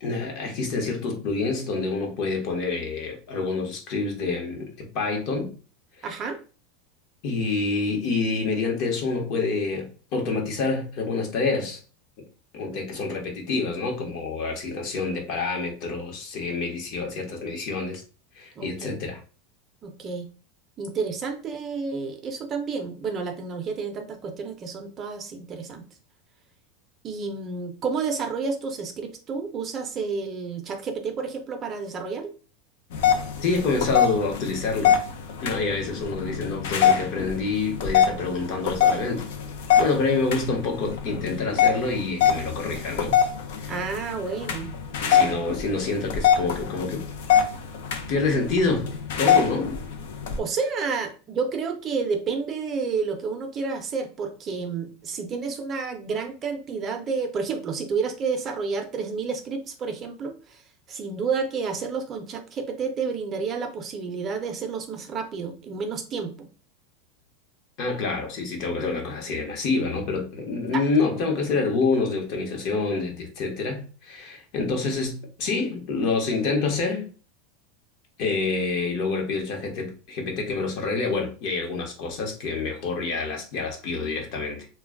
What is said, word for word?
Eh, existen ciertos plugins donde uno puede poner eh, algunos scripts de, de Python Ajá. y, y mediante eso uno puede automatizar algunas tareas de que son repetitivas, ¿no? Como asignación de parámetros, eh, medición, ciertas mediciones, y Ok. etcétera. Ok. Interesante eso también. Bueno, la tecnología tiene tantas cuestiones que son todas interesantes. ¿Y mm, cómo desarrollas tus scripts tú? ¿Usas el ChatGPT, por ejemplo, para desarrollar? Sí, he comenzado a utilizarlo. No, y a veces uno dice, no, pues lo que aprendí podía estar preguntándolo solamente. Bueno, pero a mí me gusta un poco intentar hacerlo y que me lo corrijan, ¿no? Ah, bueno. Si no, si no siento que es como que, como que pierde sentido todo, ¿no? O sea, yo creo que depende de lo que uno quiera hacer, porque mm, si tienes una gran cantidad de, por ejemplo, si tuvieras que desarrollar tres mil scripts, por ejemplo, sin duda que hacerlos con ChatGPT te brindaría la posibilidad de hacerlos más rápido, en menos tiempo. Ah, claro, sí, sí, tengo que hacer una cosa así de masiva, ¿no? Pero mm, no, tengo que hacer algunos de optimización, de- de etcétera. Entonces, es- sí, los intento hacer. Eh, y luego le pido al chat G P T que me los arregle. Bueno, y hay algunas cosas que mejor ya las, ya las pido directamente.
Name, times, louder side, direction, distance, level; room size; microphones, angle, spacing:
voice 1, 0.0-5.5 7.2-11.8 12.5-18.0 18.4-19.2 33.4-34.9 35.4-39.2 39.8-43.2 43.6-43.7 45.1-47.0 48.1-48.9 49.2-49.7 67.8-77.1 78.2-84.7, left 3 dB, 50° left, 0.9 m, -27 dB
voice 2, 6.0-6.4 12.7-12.8 18.6-18.9 19.8-20.3 20.8-25.8 27.0-32.3 43.7-44.7 45.0-45.4 50.4-60.6 60.9-66.5 70.7-70.8, right 5 dB, 30° right, 0.5 m, -30 dB
sound 1, 32.9-50.4, left 8 dB, 75° left, 0.5 m, -24 dB
2.2 x 2.1 x 3.4 m
supercardioid pair, 140°, 0 cm